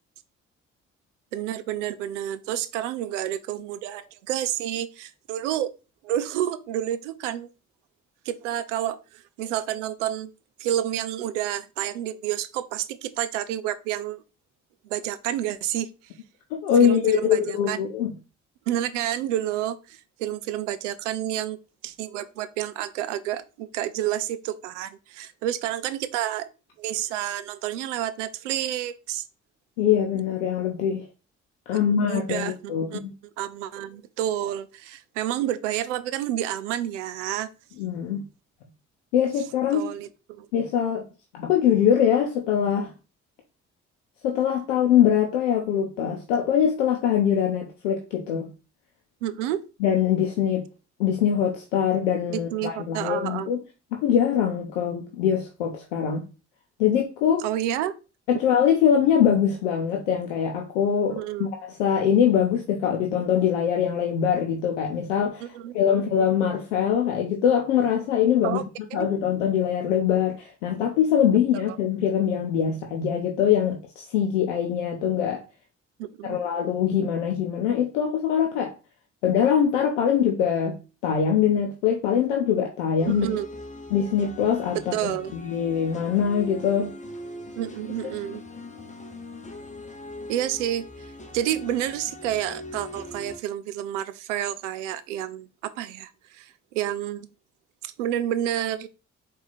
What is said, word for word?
Bener bener bener. Terus sekarang juga ada kemudahan juga sih. Dulu dulu dulu itu kan kita kalau misalkan nonton film yang udah tayang di bioskop pasti kita cari web yang bajakan gak sih? Oh, film-film iya, bajakan. Bener kan dulu film-film bajakan yang di web-web yang agak-agak gak jelas itu kan. Tapi sekarang kan kita bisa nontonnya lewat Netflix. Iya benar, yang lebih aman udah gitu. Aman, betul. Memang berbayar tapi kan lebih aman ya. Hmm. Ya sih sekarang betul, itu. Misal aku jujur ya setelah setelah tahun berapa ya aku lupa. Setelah, pokoknya setelah kehadiran Netflix gitu. Mm-hmm. Dan Disney Disney Hotstar dan Disney lain-lain uh, itu aku jarang ke bioskop sekarang. Jadi ku oh ya? Kecuali filmnya bagus banget yang kayak aku hmm. merasa ini bagus deh kalau ditonton di layar yang lebar gitu, kayak misal hmm. film-film Marvel kayak gitu aku ngerasa ini bagus oh, okay. kalau ditonton di layar lebar. Nah tapi selebihnya film-film yang biasa aja gitu yang C G I-nya tuh nggak terlalu gimana-gimana itu aku sekarang kayak udahlah ntar paling juga tayang di Netflix, paling ntar juga tayang di Disney Plus atau Betul. di mana gitu. Iya sih, jadi bener sih kayak kalau kayak film-film Marvel kayak yang apa ya, yang bener-bener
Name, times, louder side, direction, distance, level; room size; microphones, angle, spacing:
voice 1, 1.3-5.7 6.0-7.5 8.2-10.3 10.6-14.2 14.8-15.9 16.8-17.8 18.7-21.6 21.8-26.5 26.8-29.2 31.7-33.0 33.4-37.5 39.7-40.5 49.2-49.6 52.3-53.5 57.4-57.9 61.1-61.5 65.4-66.0 68.4-68.6 68.9-69.1 76.0-76.4 83.1-83.5 84.9-85.3 87.6-88.4 90.3-97.3 97.8-98.9, right 12 dB, 75° right, 0.5 m, -29 dB
voice 2, 16.5-18.1 29.8-31.1 31.7-33.1 37.8-38.2 39.1-39.9 40.5-41.0 41.3-42.9 44.2-48.5 49.8-50.6 51.0-53.6 53.9-56.2 56.8-57.5 58.3-61.5 61.8-65.5 65.7-68.6 68.9-75.4 76.2-78.7 79.2-80.8 81.0-83.3 83.9-86.9 88.0-88.1, left 8 dB, 75° left, 0.7 m, -23 dB
sound 1, 83.0-93.4, left 1 dB, 20° left, 1.0 m, -41 dB
4.2 x 2.7 x 4.1 m
figure-of-eight pair, 40°, 37 cm